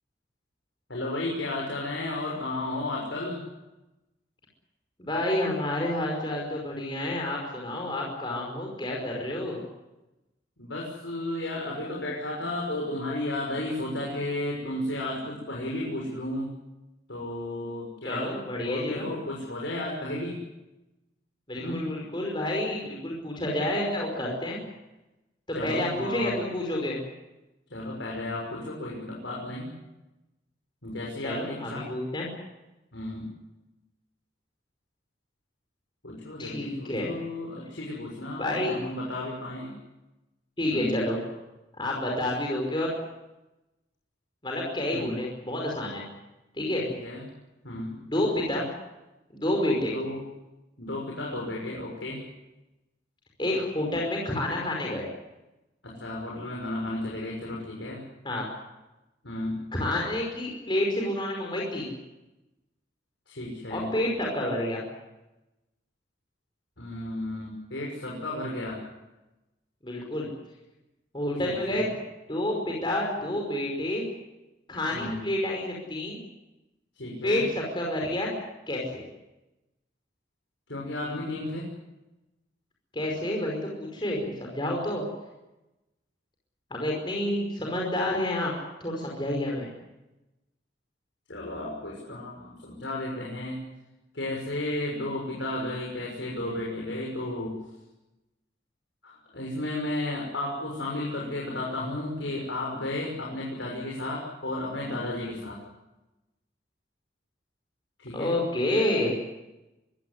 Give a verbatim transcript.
Hello भाई, क्या हाल चाल है और कहाँ हो आजकल। भाई हमारे हाल चाल तो बढ़िया हैं। आप सुनाओ, आप कहाँ हो, क्या कर रहे हो? बस यार, अभी तो बैठा था तो तुम्हारी याद आई, सोचा कि तुमसे आज कुछ पहेली पूछ लूँ। तो क्या चलो बढ़िया बोलते जी। हो, कुछ हो जाए आज पहेली। बिल्कुल हम्म। बिल्कुल भाई, बिल्कुल पूछा जाए और करते हैं। तो पहले चलो आप तो पूछें या तुम पूछोगे? चलो, पहले आप पूछो, कोई दिक्कत बात नहीं, जैसी चलो आपकी इच्छा। अभी पूछते हैं। हम्म। पूछो, जल्दी ठीक है पूछो। अच्छी सी पूछना ताकि भाई। हम बता भी पाएं। ठीक है हम्म। चलो। आप बता भी दोगे और मतलब क्या ही हम्म। बोले, बहुत आसान है। ठीक है। ठीक है। हम्म। दो पिता, दो बेटे, दो दो पिता दो बेटे, ओके। एक होटल में खाना खाने गए। अच्छा, होटल में खाना खाने चले गए, चलो ठीक है। हाँ। हम्म। खाने की प्लेट सिर्फ उन्होंने मंगवाई तीन ठीक है। और पेट सबका भर गया। हम्म, पेट सबका भर गया। बिल्कुल। होटल में ठीक गए, है। दो पिता दो बेटे, खाने की हम्म। प्लेट आई सिर्फ तीन, ठीक है। पेट सबका भर गया। कैसे? क्योंकि आदमी तीन थे। कैसे वही तो पूछ रहे, समझाओ तो। अगर इतने ही समझदार हैं आप, थोड़ा समझाइए हमें। चलो, आपको इसका हम समझा देते हैं। कैसे दो पिता गए, कैसे दो बेटे गए, तो इसमें मैं आपको शामिल करके बताता हूँ कि आप गए अपने पिताजी के साथ और अपने दादाजी के साथ। ठीक है। ओके।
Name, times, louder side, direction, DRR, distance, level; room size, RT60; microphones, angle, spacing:
voice 1, 0.9-3.4 10.6-16.5 17.1-18.3 18.6-20.4 21.6-21.9 25.5-26.4 27.7-29.7 30.8-31.9 32.9-33.3 36.0-39.7 40.7-41.0 44.9-45.1 46.8-47.2 47.6-47.9 49.9-50.2 50.8-52.2 55.8-58.0 59.2-59.6 63.3-63.9 66.8-68.8 71.4-71.8 74.9-75.2 76.9-77.5 80.7-81.7 87.6-87.7 91.3-93.6 94.1-97.5 99.0-105.6 108.0-108.3, left 1 dB, 85° left, -3 dB, 6.4 m, -33 dB
voice 2, 5.0-9.6 18.0-19.1 21.5-24.6 25.5-27.0 31.2-32.3 36.4-37.2 38.3-38.7 40.6-41.2 41.8-42.9 44.4-46.0 46.5-46.8 48.1-48.6 49.3-49.9 53.4-55.1 58.2-58.5 59.7-61.9 63.7-64.8 69.8-70.3 71.1-71.9 72.3-74.0 74.7-76.2 77.2-78.3 78.7-79.0 82.9-85.1 86.7-88.5 88.8-89.7 108.1-109.2, left 1 dB, 25° left, -1 dB, 5.3 m, -29 dB
24.0 x 17.0 x 9.8 m, 1.0 s
head